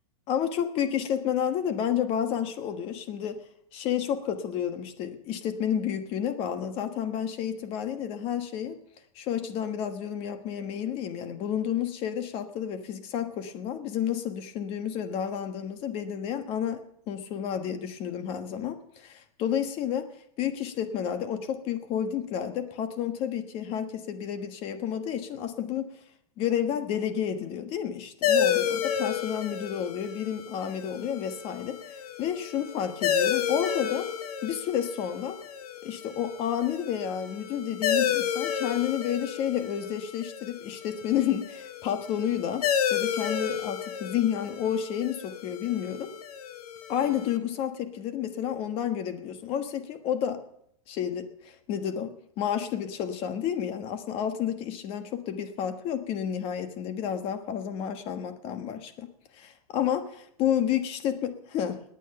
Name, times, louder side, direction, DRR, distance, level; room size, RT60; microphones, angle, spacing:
voice 1, 0.3-3.4 3.7-8.8 9.1-16.8 17.1-20.1 20.4-25.9 26.4-34.1 34.4-35.4 35.8-46.1 46.9-50.4 50.9-59.1 59.4-61.8, left 9 dB, 30° left, 9 dB, 1.3 m, -30 dB
sound 1, 28.2-47.4, left 8 dB, 90° left, 1.6 m, -31 dB
18.5 x 9.3 x 6.8 m, 0.71 s
supercardioid pair, 165°, 19 cm